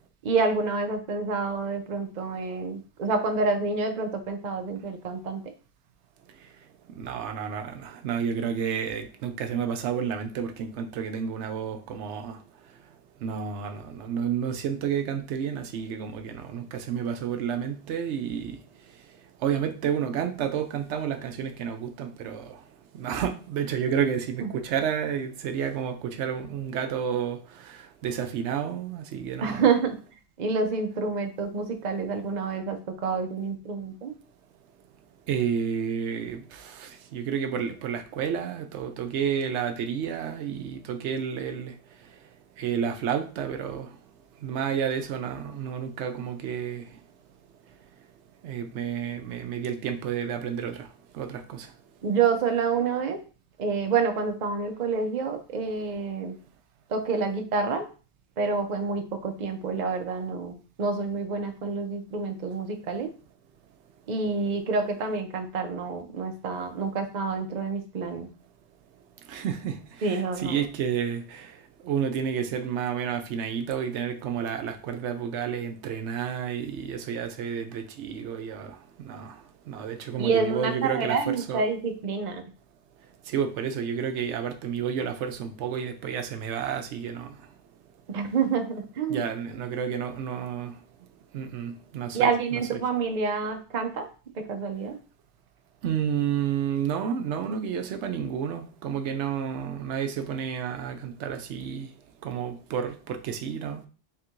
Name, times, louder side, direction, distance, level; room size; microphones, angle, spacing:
voice 1, 0.2-5.4 24.4-24.5 29.4-29.8 30.4-34.1 52.0-53.2 53.6-56.4 56.9-57.9 58.4-63.1 64.1-68.3 70.0-70.6 80.2-82.4 88.1-89.2 92.1-94.1 94.3-95.0, right 4 dB, 45° right, 0.7 m, -28 dB
voice 2, 7.0-12.4 13.2-18.6 19.4-22.6 22.9-29.6 35.3-41.7 42.6-43.9 44.4-46.8 48.4-50.9 51.1-51.7 69.3-71.5 71.8-79.4 79.7-81.6 83.3-87.4 89.1-90.7 91.3-92.6 95.8-101.9 102.2-103.9, right 8 dB, 85° right, 0.9 m, -30 dB
3.6 x 2.5 x 4.4 m
omnidirectional pair, 1.1 m